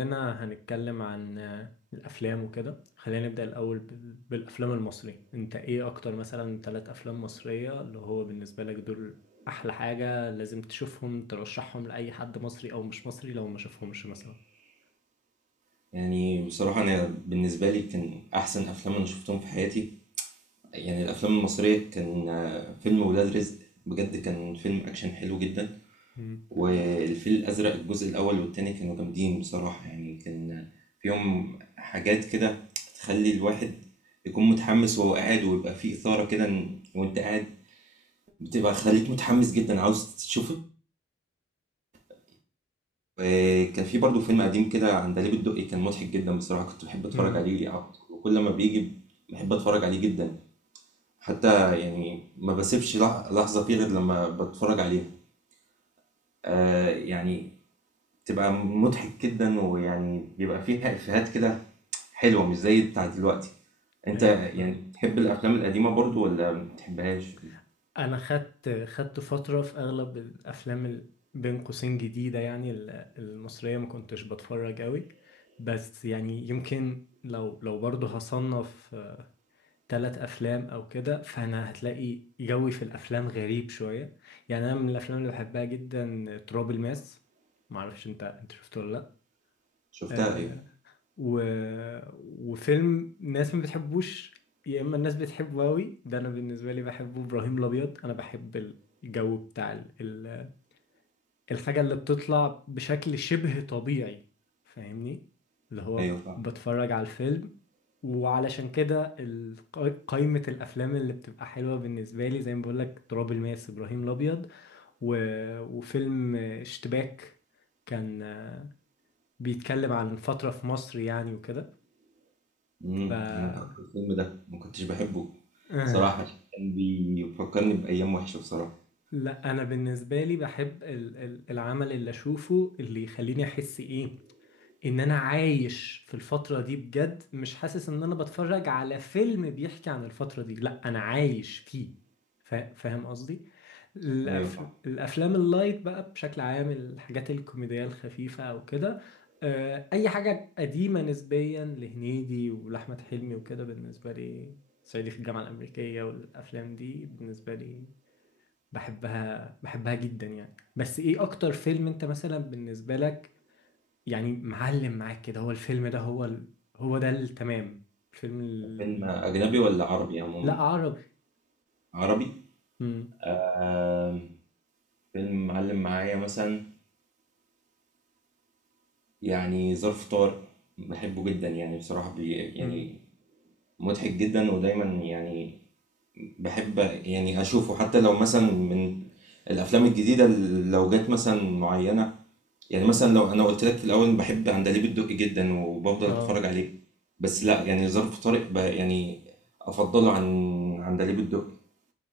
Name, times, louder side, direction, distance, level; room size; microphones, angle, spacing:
voice 1, 0.0-9.1 9.5-14.3 26.2-26.4 47.1-47.4 64.1-64.7 68.0-71.0 71.3-75.0 75.6-77.0 77.2-79.2 79.9-87.0 87.7-89.0 90.1-90.6 91.2-94.3 94.7-98.7 99.0-100.5 101.5-104.2 104.8-105.2 105.7-106.1 106.4-107.5 108.0-117.3 117.9-118.7 119.4-121.6 123.1-123.7 125.7-126.1 129.1-134.1 134.8-141.9 142.5-154.6 154.9-157.9 158.7-160.5 160.8-163.1 164.1-166.5 166.8-167.8 168.1-169.1 169.5-169.6 170.4-171.0 172.8-173.1 182.6-182.8 196.0-196.3, left 5 dB, 55° left, 0.4 m, -31 dB
voice 2, 15.9-19.9 20.7-23.5 23.9-25.7 26.5-30.6 31.0-32.6 32.9-33.8 34.2-37.5 38.4-40.6 43.2-47.8 48.2-48.9 49.3-50.4 51.2-55.1 56.4-57.4 58.3-61.6 62.1-63.5 64.0-67.5 90.0-90.5 106.0-106.4 122.8-125.3 125.9-126.2 126.5-128.7 144.2-144.5 168.8-170.6 171.9-172.3 173.2-174.3 175.1-176.6 179.2-180.4 180.8-182.9 183.8-185.5 186.2-189.0 189.5-192.1 192.7-196.6 197.2-199.2 199.6-201.5, right 2 dB, 40° right, 0.5 m, -26 dB
4.2 x 2.4 x 3.8 m
head